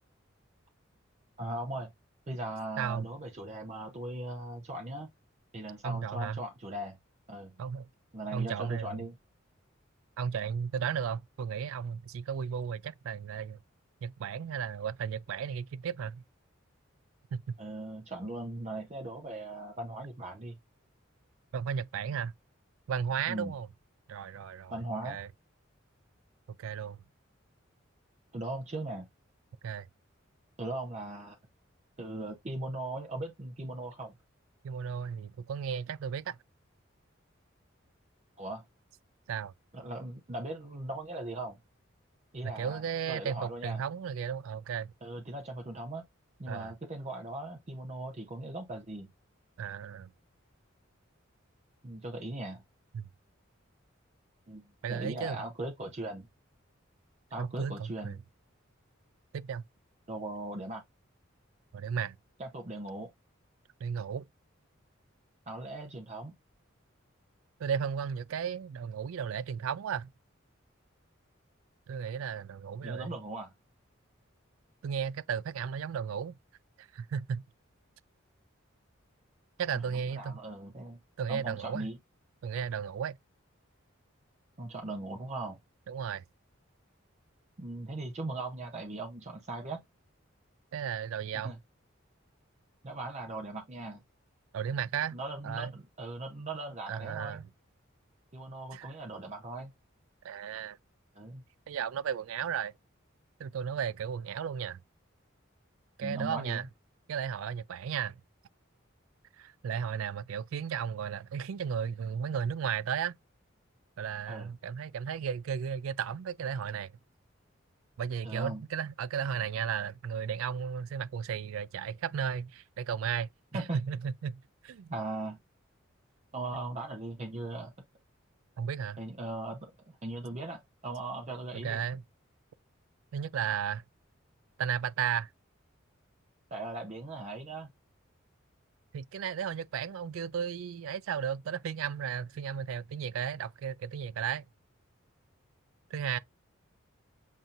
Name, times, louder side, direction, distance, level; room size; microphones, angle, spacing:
voice 1, 1.4-1.9 2.3-5.1 5.5-7.0 7.3-7.5 8.1-9.2 17.6-20.6 23.3-23.5 24.7-25.2 28.3-29.1 30.6-31.4 32.0-34.1 38.4-38.6 39.7-41.6 42.3-43.8 45.0-46.0 46.4-49.1 51.8-52.6 54.5-54.6 54.9-56.3 57.3-58.2 60.1-60.8 62.4-63.1 65.5-66.3 72.8-73.5 79.9-81.0 81.3-82.0 84.6-85.6 87.6-89.8 91.4-91.6 92.8-94.0 95.1-97.5 98.3-99.7 101.1-101.4 106.0-106.7 114.3-114.5 118.2-118.6 123.5-123.8 124.9-125.4 126.3-127.7 129.0-129.7 130.0-131.9 136.5-137.7, right 2 dB, 35° right, 0.6 m, -39 dB
voice 2, 2.8-3.1 5.8-6.4 7.6-7.9 8.3-9.0 10.2-13.6 14.0-16.2 17.3-17.4 21.5-22.3 22.9-23.7 24.1-24.8 25.0-25.3 26.6-27.0 29.6-29.9 34.6-36.4 39.3-39.5 42.4-44.9 46.5-46.7 49.6-50.1 52.9-53.1 54.8-55.4 57.4-58.2 59.3-59.6 61.7-62.2 63.8-64.3 67.6-70.1 71.9-73.1 74.8-76.3 76.8-77.4 79.6-80.4 81.2-81.9 82.4-83.2 85.9-86.2 90.7-91.5 94.5-95.2 95.4-95.7 96.9-97.4 98.7-98.9 100.2-100.8 101.7-102.7 103.4-104.8 106.0-106.6 107.1-108.2 109.4-113.2 114.0-116.9 118.0-124.9 128.6-129.0 131.6-132.0 133.1-133.8 134.6-135.3 138.9-144.4 145.9-146.2, right 7 dB, 85° right, 0.3 m, -34 dB
7.3 x 2.7 x 2.4 m
head